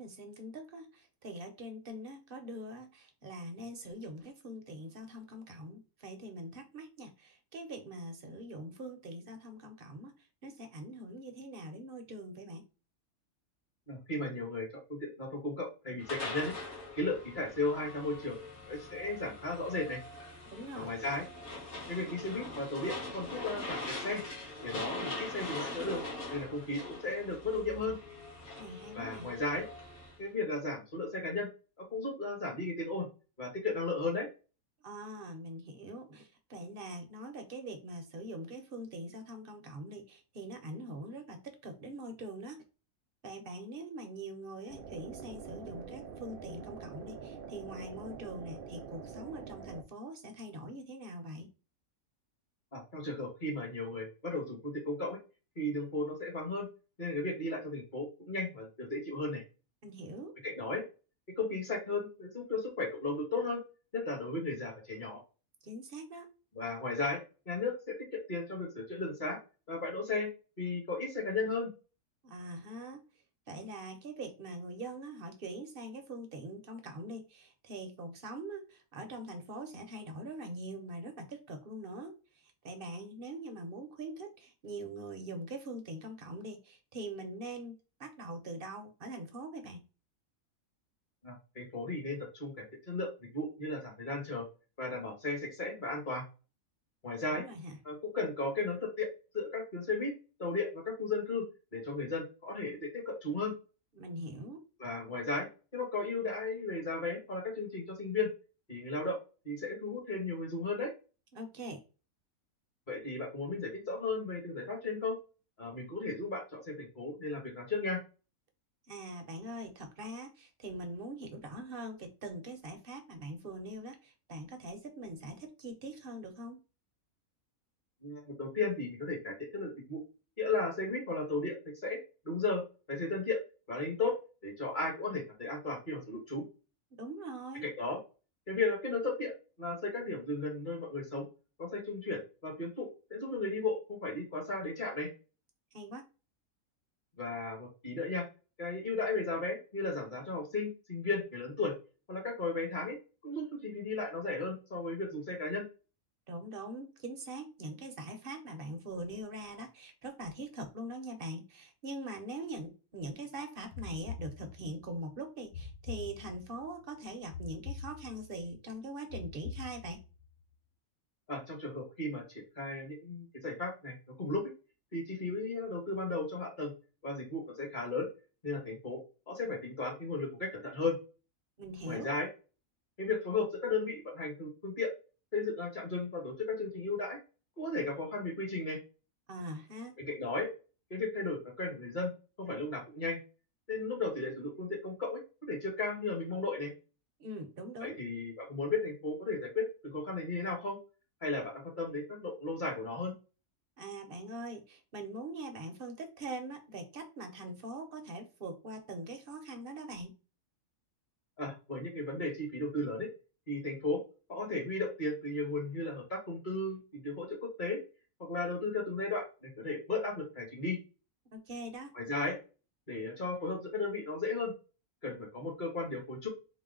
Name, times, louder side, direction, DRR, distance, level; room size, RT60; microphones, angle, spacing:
voice 1, 0.0-10.1 10.4-12.6 20.5-20.9 28.6-29.3 34.8-41.4 41.6-42.6 43.2-51.5 59.8-60.3 65.6-66.3 72.2-73.0 73.5-82.1 82.6-87.7 88.0-89.8 97.3-97.8 104.0-104.6 111.3-111.8 118.9-126.6 137.0-137.7 145.7-146.0 156.3-170.0 181.6-182.1 189.3-189.9 197.2-198.0 203.8-210.1 221.3-221.9, right 1 dB, 45° right, 5 dB, 0.8 m, -43 dB
voice 2, 13.9-16.5 16.9-18.4 18.7-20.0 20.7-21.2 21.9-24.2 24.6-26.0 26.3-28.0 28.9-29.6 30.2-31.5 31.8-33.1 33.4-34.3 52.7-55.2 55.6-56.7 57.0-59.4 60.4-60.8 61.4-63.6 63.9-65.2 66.5-67.2 67.5-69.4 69.7-70.3 70.6-71.7 91.2-94.4 94.8-96.2 97.0-97.4 97.8-99.1 99.3-100.1 100.4-101.4 101.7-103.5 104.8-105.5 105.7-108.3 108.7-109.2 109.4-110.9 112.9-115.2 115.6-118.0 128.0-130.0 130.4-131.5 131.8-132.0 132.2-132.6 132.9-133.4 133.7-136.4 137.6-138.0 138.5-139.3 139.6-141.2 141.6-145.1 147.2-148.2 148.6-151.7 152.1-152.9 153.2-155.6 171.3-174.5 174.9-176.7 177.0-178.1 178.4-179.0 179.3-181.0 181.8-182.3 183.0-184.9 185.3-187.2 187.6-188.8 190.1-190.5 190.9-192.1 192.4-193.2 193.7-195.2 195.5-196.7 197.8-200.8 201.2-203.1 211.4-213.1 213.5-214.0 214.3-217.8 218.2-220.8 221.9-222.4 222.9-224.5 225.0-226.3, left 3 dB, 35° left, 0 dB, 1.3 m, -35 dB
sound 1, 16.0-30.2, left 2 dB, 50° left, 1.6 m, -43 dB
sound 2, 44.7-49.8, right 6 dB, 70° right, 0.5 m, -45 dB
sound 3, 163.7-164.9 165.5-166.7 167.3-168.5 169.1-170.3, left 6 dB, 70° left, 0.9 m, -43 dB
4.1 x 2.1 x 3.6 m, 0.32 s
omnidirectional pair, 1.5 m